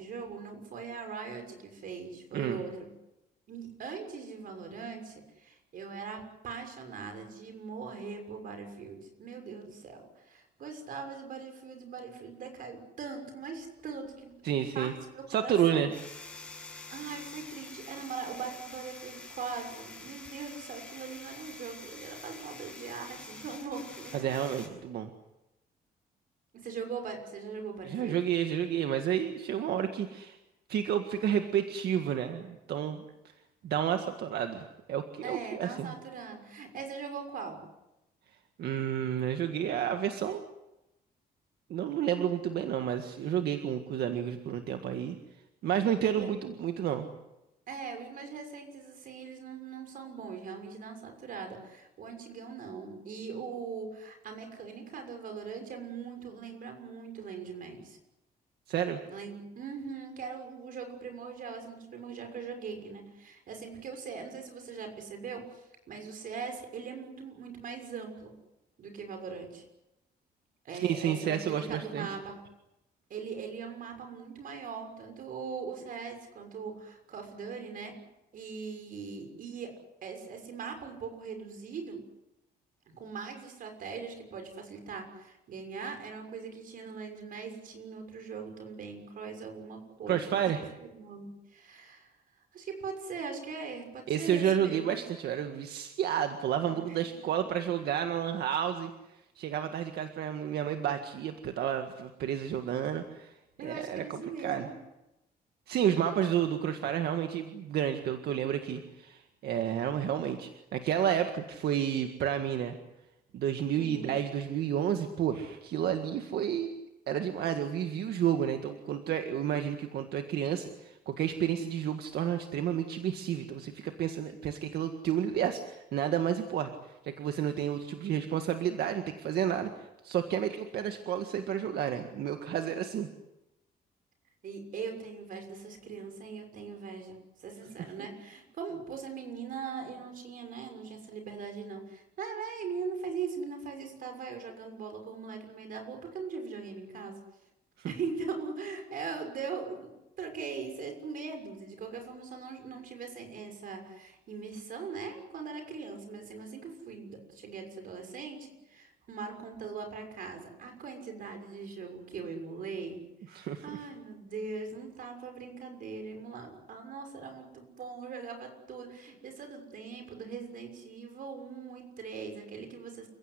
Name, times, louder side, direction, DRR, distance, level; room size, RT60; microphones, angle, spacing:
voice 1, 0.0-2.9 3.5-15.8 16.9-24.3 26.5-28.2 35.2-37.6 46.0-46.3 47.7-58.0 59.1-68.3 68.8-69.6 70.6-72.4 73.1-77.9 78.3-79.7 80.0-82.0 82.9-90.5 90.8-92.1 92.5-95.0 96.6-97.1 103.6-104.7 105.8-106.2 113.8-114.2 134.4-147.2 147.8-149.9 150.2-163.0 163.3-173.1, right 5 dB, 60° right, 5 dB, 6.4 m, -41 dB
sound 1, 13.4-13.5 15.6-24.7, left 3 dB, 10° left, 7.8 m, -47 dB
voice 2, 14.4-14.9 15.3-15.9 24.1-25.1 27.8-30.4 30.7-33.0 33.6-35.9 38.6-40.4 41.7-45.2 45.6-47.1 58.7-59.0 70.7-72.1 90.1-90.7 94.1-98.9 99.4-103.4 103.6-104.7 105.7-112.8 113.3-116.7 117.1-133.1 147.8-147.9 163.3-163.8, right 9 dB, 85° right, 6 dB, 1.9 m, -31 dB
29.0 x 16.0 x 9.9 m, 0.92 s
cardioid pair, 160°, 16 cm